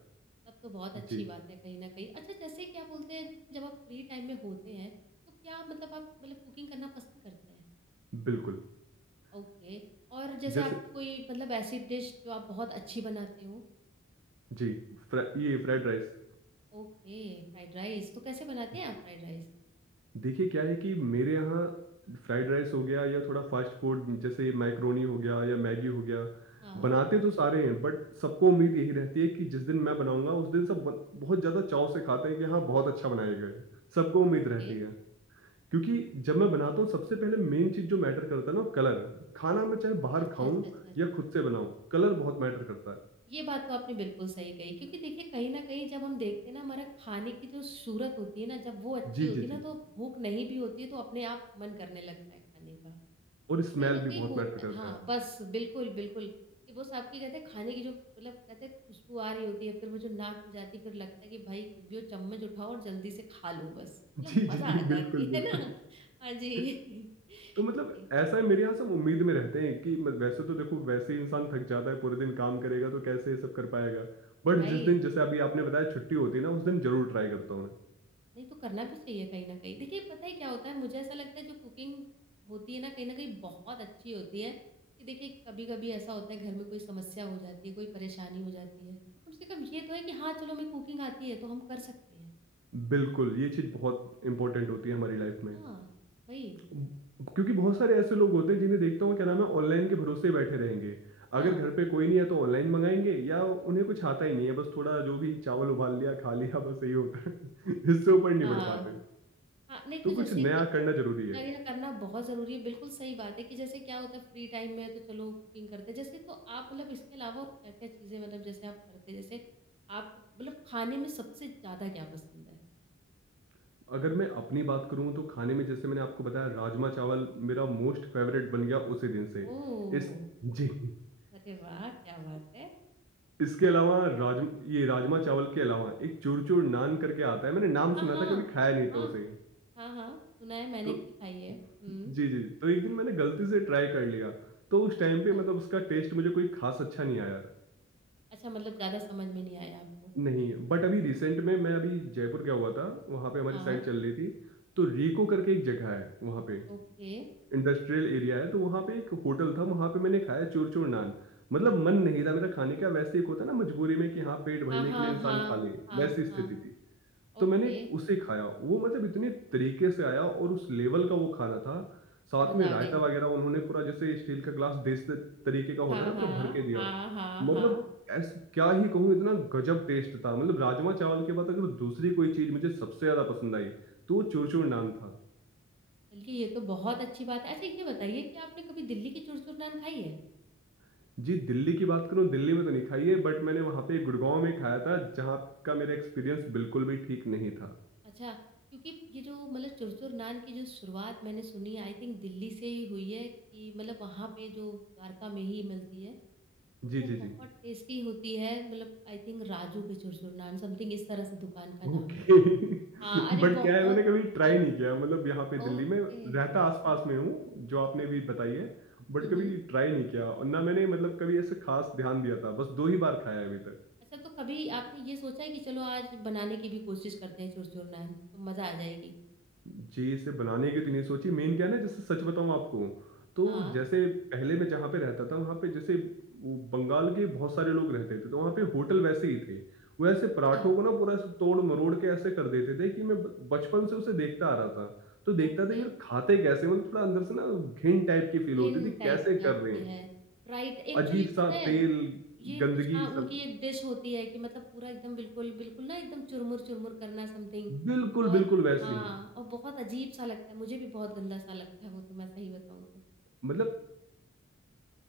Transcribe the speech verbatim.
तब तो बहुत अच्छी जी। बात है कहीं न कहीं। अच्छा जैसे क्या बोलते हैं जब आप फ्री टाइम में होते हैं, तो क्या मतलब आप मतलब कुकिंग करना पसंद करते हैं? बिल्कुल। ओके। और जैसे जैसे आपकी कोई मतलब ऐसी डिश जो आप बहुत अच्छी बनाते हो? जी, फ्रा ये fried rice. Okay, fried rice. तो कैसे बनाते हैं आप फ्राइड राइस? देखिए क्या है कि मेरे यहाँ फ्राइड राइस हो गया या थोड़ा फ़ास्ट फूड जैसे मैकरोनी हो गया या मैगी हो गया, हाँ। बनाते तो सारे हैं बट सबको उम्मीद यही रहती है कि जिस दिन मैं बनाऊँगा उस दिन सब ब बहुत ज़्यादा चाव से खाते हैं कि हाँ, बहुत अच्छा बनाया गया है। सबको उम्मीद ओके। रहती है। क्योंकि जब मैं बनाता हूँ सबसे पहले मेन चीज़ जो मैटर करता है ना वो कलर। खाना मैं चाहे बाहर अच्छा, अच्छा, खाऊँ अच्छा, या अच्छा। खुद से बनाऊँ, कलर बहुत मैटर करता है। ये बात तो आपने बिल्कुल सही कही क्योंकि देखिए कहीं न कहीं जब हम देखते हैं ना हमारा खाने की जो सूरत होती है ना, जब वो अच्छी जी, जी, होती है ना जी। तो भूख नहीं भी होती है तो अपने आप मन करने लगता है खाने का। और तो कहीं स्मेल न भी कहीं बहुत मैटर होता करता हाँ, है। बस बिल्कुल, बिल्कुल कि बस आपकी कहते हैं खाने की जो मतलब कहते हैं खुशबू आ रही होती है, फिर वो जो नाक में जाती है, फिर लगता है कि भाई कुछ भी हो चम्मच उठाओ और जल्दी से खा लो बस। मतलब जी, जी, मज़ा आ बिल्कुल, जाती है ना? बिल्कुल। हाँ जी। तो मतलब जी। ऐसा है मेरे यहाँ सब उम्मीद में रहते हैं कि म वैसे तो देखो वैसे ही इंसान थक जाता है, पूरे दिन काम करेगा तो कैसे ये सब कर पाएगा। बट जिस दिन राइट। जैसे अभी आपने बताया छुट्टी होती है ना, उस दिन ज़रूर ट्राई करता हूँ मैं। नहीं तो करना भी चाहिए कहीं न कहीं। देखिए पता है क्या होता है, मुझे ऐसा लगता है जो कुकिंग होती है ना कहीं न कहीं बहुत अच्छी होती है, कि देखिए कभी-कभी ऐसा होता है घर में कोई समस्या हो जाती है, कोई परेशानी हो जाती है, तो कम से कम ये तो है कि हाँ, चलो हमें कुकिंग आती है तो हम कर सकते हैं। बिल्कुल, ये चीज़ बहुत इम्पोर्टेंट होती है हमारी लाइफ में। हाँ, वही। क्योंकि बहुत सारे ऐसे लोग होते हैं जिन्हें देखता हूँ क्या नाम है ऑनलाइन के भरोसे ही बैठे रहेंगे। अगर हाँ, घर पे कोई नहीं है तो ऑनलाइन मंगाएँगे या उन्हें कुछ आता ही नहीं है, बस थोड़ा जो भी चावल उबाल लिया, खा लिया बस यही होता है। इससे ऊपर नहीं बढ़ पाते। हाँ। हाँ, नहीं तो तो कुछ जैसे नया देखिए करना ज़रूरी है। नया करना बहुत ज़रूरी है, बिल्कुल सही बात है कि जैसे क्या होता है फ्री टाइम में तो चलो कुकिंग करते हैं। जैसे तो आप मतलब इसके अलावा और क्या-क्या चीज़ें मतलब जैसे आप करते हैं? जैसे आप मतलब खाने में सबसे ज़्यादा क्या पसंद है? अगर मैं अपनी बात करूँ तो खाने में जैसे मैंने आपको बताया राजमा-चावल मेरा मोस्ट फ़ेवरेट बन गया उसी दिन से। इस ओह! जी। अरे वाह! क्या बात है। इसके अलावा राज ये राजमा-चावल के अलावा एक चूर-चूर नान करके आता है, मैंने नाम हाँ, सुना था कभी हाँ। खाया नहीं था हाँ, उसे। हाँ, हाँ, सुना है तो मैंने भी खाई है। हुँ। जी, जी। तो एक दिन मैंने गलती से ट्राई कर लिया, तो उस टाइम पे अच्छा, मतलब उसका टेस्ट मुझे कोई ख़ास अच्छा नहीं आया। अच्छा मतलब ज़्यादा समझ में नहीं आया आपको। नहीं, बट अभी रिसेंट में मैं अभी जयपुर गया हुआ था, वहाँ पे हमारी हाँ, साइट चल रही थी, तो रीको करके एक जगह है वहाँ पे, ओके। इंडस्ट्रियल एरिया है, तो वहाँ पे एक होटल था, वहाँ पे मैंने खाया चूर-चूर नान। मतलब मन नहीं था मेरा खाने का, वैसे एक होता है ना मजबूरी में कि हाँ, पेट हाँ, भरने के लिए हाँ, इंसान खा हाँ, ले, हाँ, वैसी स्थिति हाँ। थी। तो मैंने ओके, उसे खाया, वो मतलब इतने तरीके से आया और उस लेवल का वो खाना था, साथ में मज़ा आ रायता गई। वगैरह उन्होंने पूरा जैसे स्टील का ग्लास देस त तरीके का होता हाँ, है ना, पूरा भर हाँ, के दिया। हाँ, हाँ, हाँ। मतलब ऐस क्या ही कहूँ इतना गजब टेस्ट था, मतलब राजमा-चावल के बाद अगर दूसरी कोई चीज़ मुझे सबसे ज़्यादा पसंद आई, तो वो चूर-चूर नान था। चलिए ये तो बहुत अच्छी बात है। अच्छा ये बताइए कि आपने कभी दिल्ली की चुर-चुर नान खाई है? जी, दिल्ली की बात करूँ, दिल्ली में तो नहीं खाई है, बट मैंने वहाँ पे गुड़गाँव में खाया था, जहाँ का मेरा एक्सपीरियंस बिल्कुल भी ठीक नहीं था। अच्छा, क्योंकि ये जो मतलब चुर-चुर नान की जो शुरुआत मैंने सुनी है आई थिंक दिल्ली से ही हुई है कि मतलब वहाँ पे जो द्वारका में ही मिलती है। जी, वो जी, जी। बहुत टेस्टी होती है मतलब आई थिंक राजू के चुर-चुर नान समथिंग इस तरह से दुकान का नाम है। ओके। हाँ, अरे बट क्या है बहुत मैंने कभी ट्राई नहीं किया, मतलब यहाँ पे दिल्ली में ओके। रहता आस-पास में हूँ, जो आपने भी बताई है, बट हुँ, हुँ। कभी ट्राई नहीं किया और ना मैंने मतलब कभी ऐसे खास ध्यान दिया था, बस दो ही बार खाया है अभी तक। अच्छा तो कभी आपने ये सोचा है कि चलो आज बनाने की भी कोशिश करते हैं चुर-चुर नान, तो मज़ा आ जाएगी? जी, इसे बनाने की तो नहीं सोची, मेन क्या है ना जैसे सच बताऊँ आपको, तो हाँ, जैसे पहले मैं जहाँ पे रहता था वहाँ पे जैसे वो बंगाल के बहुत सारे लोग रहते थे, तो वहाँ पे होटल वैसे ही थे। वो ऐसे अच्छा, पराठों को ना पूरा ऐसे तोड़-मरोड़ के ऐसे कर देते थे कि मैं ब बचपन से उसे देखता आ रहा था। तो देखता था ओके। यार खाते कैसे? मतलब थोड़ा अंदर से ना घिन टाइप की फ़ील होती थी, हिंट टाइप कैसे की कर रहे आती है। हैं? राइट, एक्चुअली अजीब-सा पता है तेल, ये कुछ गंदगी हाँ, सब। उनकी एक डिश होती है कि मतलब पूरा एकदम बिल्कुल, बिल्कुल ना एकदम चुरमुर-चुरमुर करना समथिंग बिल्कुल, बहुत बिल्कुल वैसे ही। हाँ, और बहुत अजीब-सा लगता है, मुझे भी बहुत गंदा-सा लगता है वो तो मैं सही बताऊँ तो। मतलब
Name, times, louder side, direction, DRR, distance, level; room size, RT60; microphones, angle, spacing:
voice 1, 0.5-4.9 5.4-7.6 9.3-9.8 10.1-13.6 16.7-19.4 26.6-26.9 34.6-34.8 40.4-40.5 40.9-41.0 43.3-53.0 53.8-56.3 56.7-63.9 64.2-67.6 67.9-68.1 74.6-74.9 78.3-82.1 82.5-84.5 85.0-89.0 89.3-92.3 95.5-95.9 96.3-96.6 101.3-101.7 108.4-108.9 109.7-110.5 111.3-119.4 119.9-120.1 120.3-122.6 129.4-130.3 131.3-132.7 137.9-138.4 138.9-139.1 139.8-142.1 145.3-145.4 148.3-150.1 153.5-153.8 156.7-157.3 164.7-165.6 165.9-166.5 167.3-167.9 172.4-173.0 175.9-177.8 186.1-190.1 198.2-198.4 198.7-206.2 207.0-212.2 213.0-214.0 214.4-214.6 215.6-216.4 216.8-216.9 219.2-219.5 224.1-229.1 233.4-233.8 240.5-240.7 245.4-245.9 248.6-250.1 250.5-251.8 252.4-252.6 252.9-257.7 258.2-258.5 258.8-263.0, right 1 dB, 30° right, 6 dB, 1.3 m, -40 dB
voice 2, 8.1-8.6 10.5-10.6 14.5-14.8 15.1-16.0 20.1-21.7 22.1-33.6 33.9-34.9 35.7-40.6 41.0-43.0 49.2-49.4 53.5-55.0 64.3-65.4 67.6-74.1 74.4-77.7 92.7-94.0 94.2-95.6 96.7-96.9 97.4-101.0 101.3-107.3 107.6-108.9 110.0-111.4 123.9-129.5 129.9-130.0 130.4-130.9 133.4-139.3 140.9-141.0 142.0-144.3 144.7-147.4 150.2-154.3 154.8-156.6 157.5-161.1 161.5-166.4 167.4-171.8 172.3-176.9 177.4-177.8 178.1-182.7 183.0-183.7 184.1-185.1 191.2-195.4 195.6-197.7 206.8-207.3 211.8-218.7 219.1-223.7 229.7-232.9 233.4-236.1 236.3-239.6 240.0-244.9 245.3-249.8 250.9-252.1 252.4-253.3 257.7-259.1 263.4-263.6, right 3 dB, 70° right, 7 dB, 0.7 m, -29 dB
8.8 x 6.0 x 7.4 m, 0.86 s
head